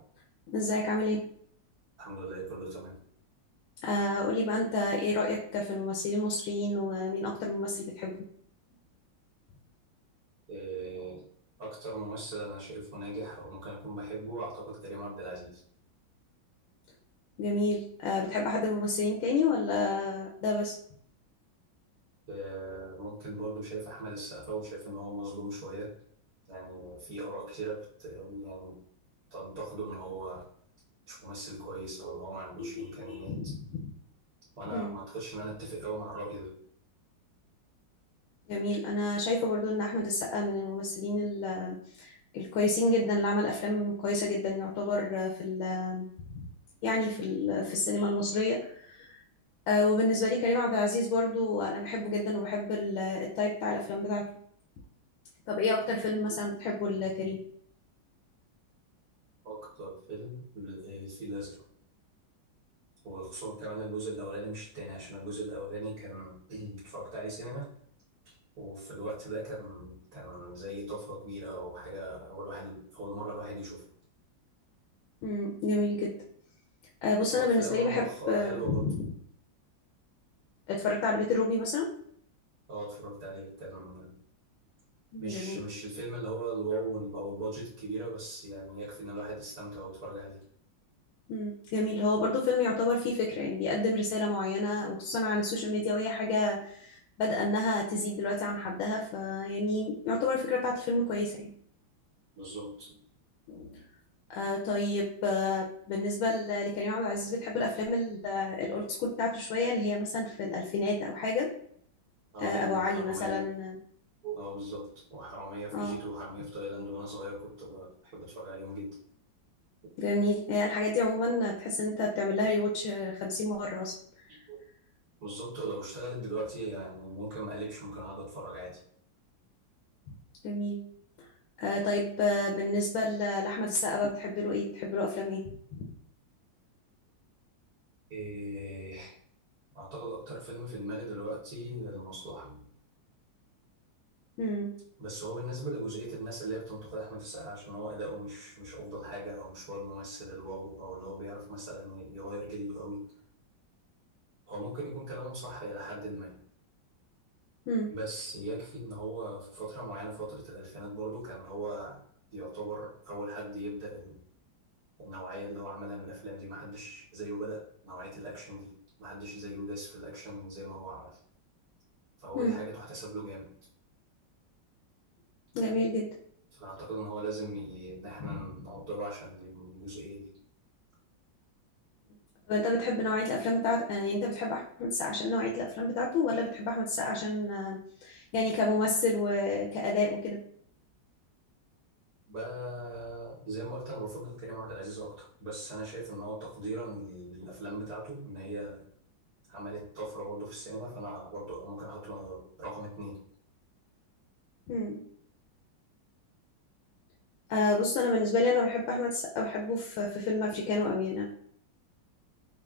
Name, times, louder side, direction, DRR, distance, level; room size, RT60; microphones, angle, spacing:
voice 1, 0.5-1.3 3.8-8.2 17.4-20.7 32.6-33.5 33.7-33.8 34.7-34.9 38.5-46.1 46.3-46.5 46.8-49.2 49.7-54.2 55.5-57.4 75.2-76.1 77.0-78.9 80.7-81.9 85.1-85.6 91.3-101.5 103.5-103.8 104.3-111.5 112.4-113.8 115.7-115.9 120.0-123.9 130.4-130.8 131.6-135.9 144.4-144.7 157.7-157.9 172.3-172.6 175.5-176.1 182.5-190.4 204.7-205.0 207.5-211.3, left 2 dB, 85° left, 0 dB, 1.4 m, -30 dB
voice 2, 2.0-3.0 10.5-11.2 11.6-15.6 22.3-25.9 26.5-28.8 29.3-30.4 31.1-33.5 34.6-36.5 59.4-61.6 63.0-67.7 68.2-73.8 77.3-78.8 82.7-84.1 85.2-90.4 102.4-103.0 112.3-113.5 114.2-118.9 122.4-122.5 124.3-124.6 125.2-128.8 138.1-139.2 139.7-142.7 145.0-153.0 154.5-156.4 157.9-162.0 162.3-164.2 165.0-168.7 169.0-171.2 172.2-173.5 176.5-180.3 192.3-198.8 199.5-203.2, right 1 dB, 55° right, -8 dB, 1.5 m, -39 dB
5.2 x 2.4 x 2.3 m, 0.62 s
omnidirectional pair, 2.2 m